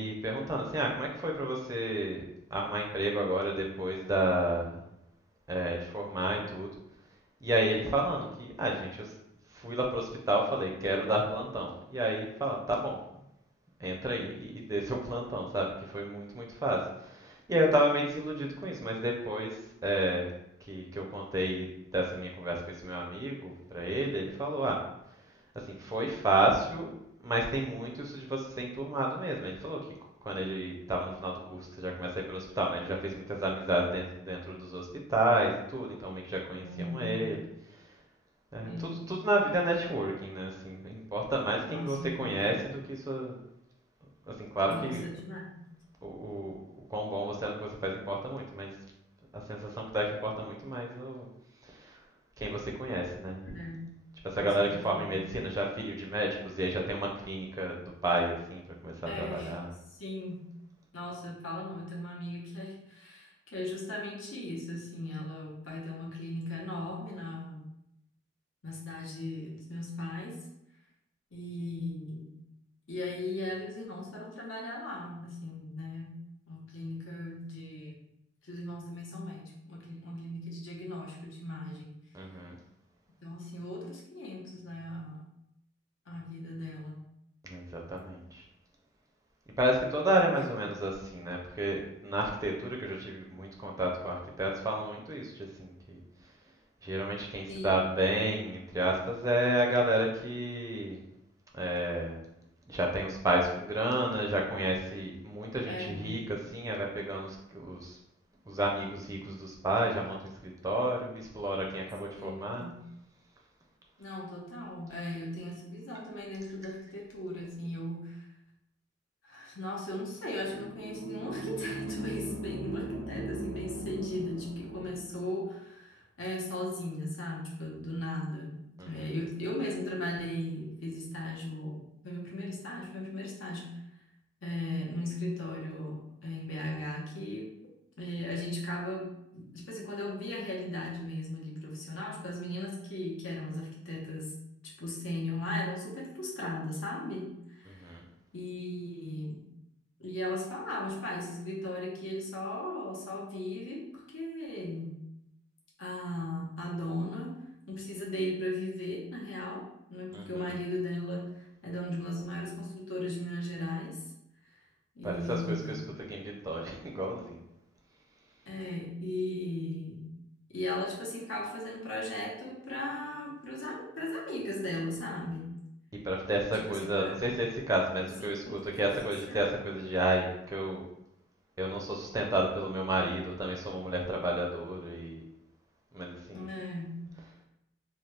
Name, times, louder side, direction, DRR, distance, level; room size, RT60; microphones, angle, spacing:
voice 1, 0.0-2.2 2.5-4.8 5.5-6.7 7.4-9.1 9.5-13.0 13.8-20.3 20.7-24.8 25.6-26.9 27.2-29.8 30.2-37.4 38.5-43.4 44.3-45.0 46.0-48.7 49.5-51.3 51.6-52.0 52.4-53.5 54.2-59.7 82.1-82.6 87.4-88.4 89.6-96.0 96.8-101.0 101.5-102.2 102.7-108.0 108.5-110.2 110.4-112.6 128.8-129.0 147.8-148.0 160.1-160.3 165.0-165.8 166.1-167.4 176.0-180.8 181.6-185.2 185.9-186.4, right 1 dB, 15° right, 0 dB, 0.4 m, -31 dB
voice 2, 36.6-37.4 38.6-39.1 41.6-42.3 44.6-45.6 53.4-53.8 54.3-55.2 59.0-59.5 59.9-60.4 60.9-67.7 68.6-70.3 71.3-72.3 72.9-76.1 76.5-78.0 78.4-81.9 83.2-85.2 86.1-87.0 90.3-90.5 97.5-97.8 105.7-106.3 112.1-112.8 114.0-118.2 119.3-133.8 134.4-137.5 138.0-144.3 144.8-147.3 147.6-147.9 148.3-149.4 150.0-155.0 155.8-161.3 161.6-164.0 165.0-165.9 168.5-170.1 170.5-175.5 176.5-177.1 178.0-178.7 179.0-179.6 186.3-187.0, left 1 dB, 85° left, -2 dB, 0.8 m, -38 dB
sound 1, 120.4-125.3, right 2 dB, 85° right, 0.6 m, -39 dB
2.8 x 2.2 x 3.2 m, 0.81 s
head